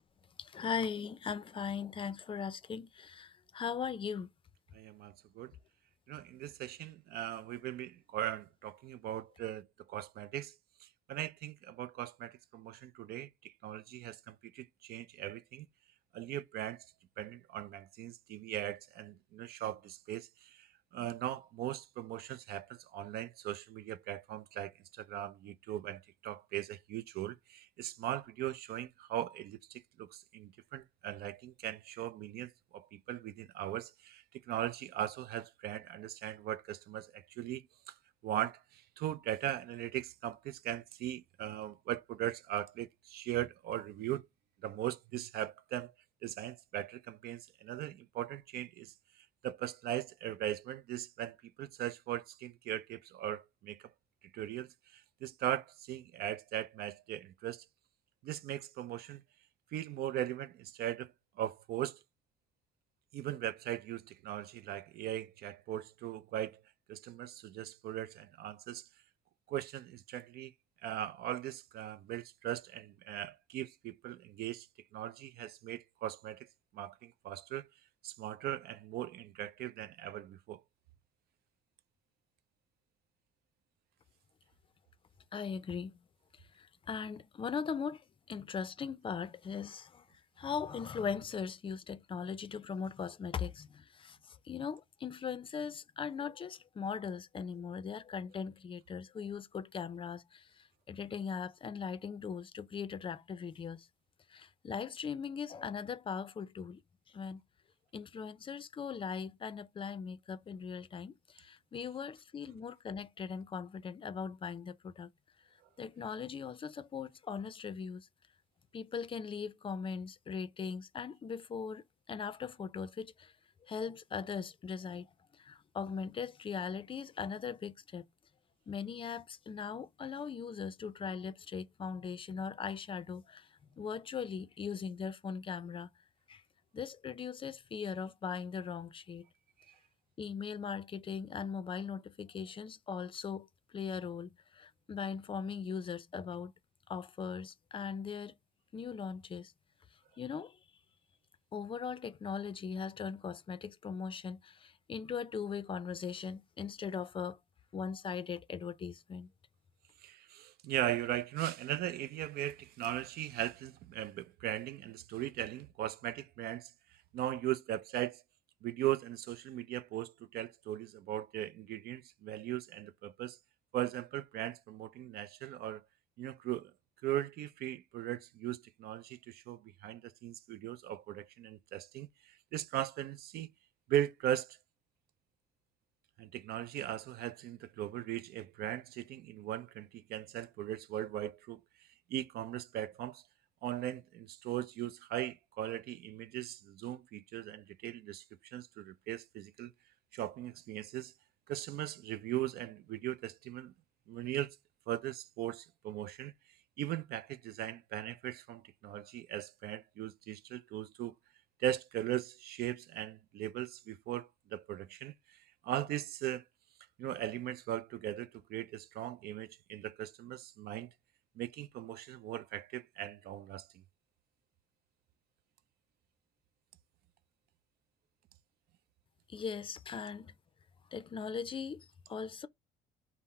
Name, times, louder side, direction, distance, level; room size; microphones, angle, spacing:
voice 1, 0.4-4.3 85.3-85.9 86.6-88.0 88.3-90.0 90.4-103.9 104.3-106.8 107.1-107.4 107.9-115.1 115.8-118.1 118.7-123.3 123.6-125.1 125.3-128.0 128.7-133.5 133.8-135.9 136.3-136.4 136.7-139.2 140.2-143.5 143.7-146.5 146.9-148.3 148.7-149.5 150.2-150.6 151.5-157.4 157.7-159.3 229.3-230.3 230.9-232.5, left 6 dB, 30° left, 0.4 m, -40 dB
voice 2, 4.7-5.5 6.1-10.5 10.8-15.7 16.1-16.9 17.2-20.7 20.9-38.0 38.2-44.3 44.6-45.9 46.2-53.9 54.3-57.6 58.2-59.2 59.7-61.1 61.4-62.0 63.1-66.6 66.9-68.9 69.5-70.5 70.8-74.7 74.9-76.5 76.7-77.7 78.0-80.6 139.7-139.8 160.0-166.7 167.1-168.2 168.6-173.4 173.7-175.8 176.2-176.7 177.0-183.5 183.9-184.6 186.2-191.6 192.1-193.2 193.6-199.7 200.1-201.1 201.5-203.7 204.1-204.6 204.9-206.3 206.8-211.1 211.6-215.1 215.6-216.4 217.0-220.9 221.4-223.7, right 12 dB, 65° right, 0.4 m, -39 dB
5.5 x 2.0 x 4.1 m
cardioid pair, 110°, 17 cm